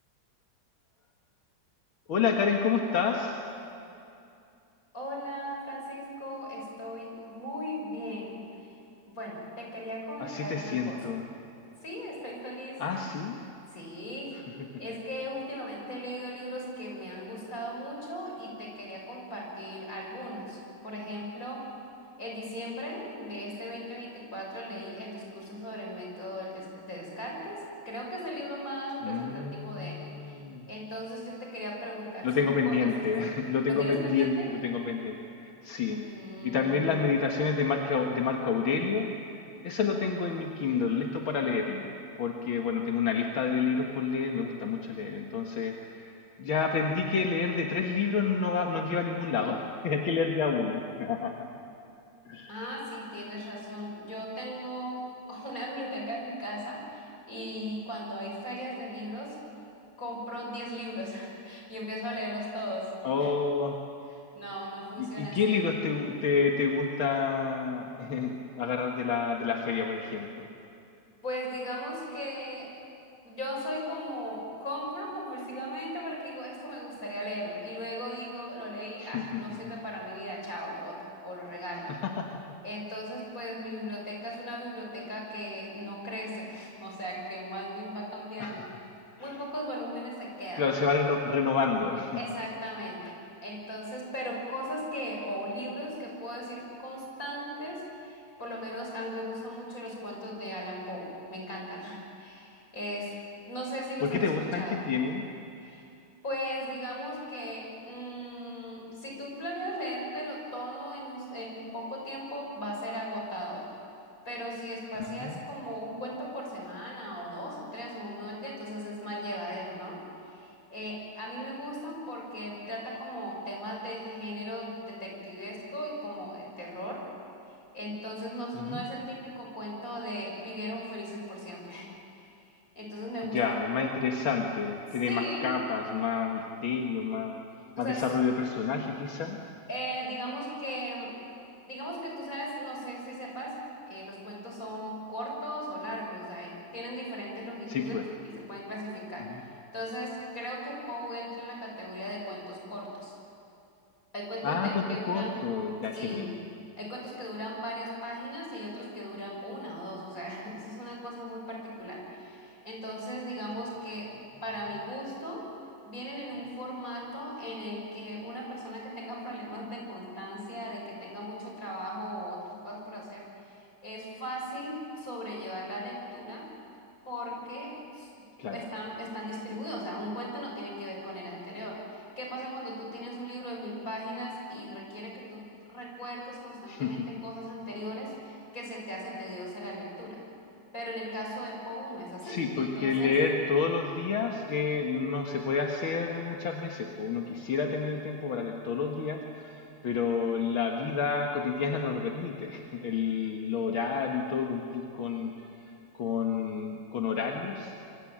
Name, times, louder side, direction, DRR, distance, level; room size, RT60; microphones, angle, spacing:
voice 1, 2.1-3.4 10.2-11.2 12.8-13.4 14.3-14.4 29.0-30.7 32.2-36.0 36.4-41.9 42.2-51.5 52.3-52.5 63.0-63.8 65.0-70.5 79.0-79.7 81.9-82.4 88.4-88.7 89.2-89.4 90.5-92.2 104.0-105.3 115.0-115.4 128.5-128.8 133.3-137.4 137.8-139.4 147.7-148.1 149.2-149.4 154.4-156.3 178.4-178.6 186.7-187.1 192.2-205.5 205.9-207.7, left 5 dB, 80° left, 1 dB, 2.3 m, -29 dB
voice 2, 4.9-8.8 9.1-11.0 11.8-12.8 13.7-14.3 14.8-21.6 22.2-30.4 30.7-32.3 32.6-32.9 33.7-34.5 35.8-36.8 52.5-55.0 55.3-59.3 60.0-62.9 63.2-63.3 64.3-65.6 71.2-72.7 73.2-81.0 81.2-81.9 82.6-88.7 89.2-90.6 92.2-93.0 93.4-103.1 103.5-104.8 105.6-105.9 106.2-113.7 114.2-127.0 127.7-131.9 132.7-133.9 135.1-135.5 137.8-138.0 139.7-141.1 141.7-143.6 143.9-148.0 148.2-149.3 149.7-153.1 154.1-155.4 155.9-156.4 156.8-164.1 164.4-165.4 165.8-176.5 177.0-178.1 178.5-185.4 185.7-190.2 190.7-193.2, equal, 40° left, -1 dB, 6.7 m, -38 dB
26.0 x 24.0 x 8.8 m, 2.6 s
omnidirectional pair, 2.2 m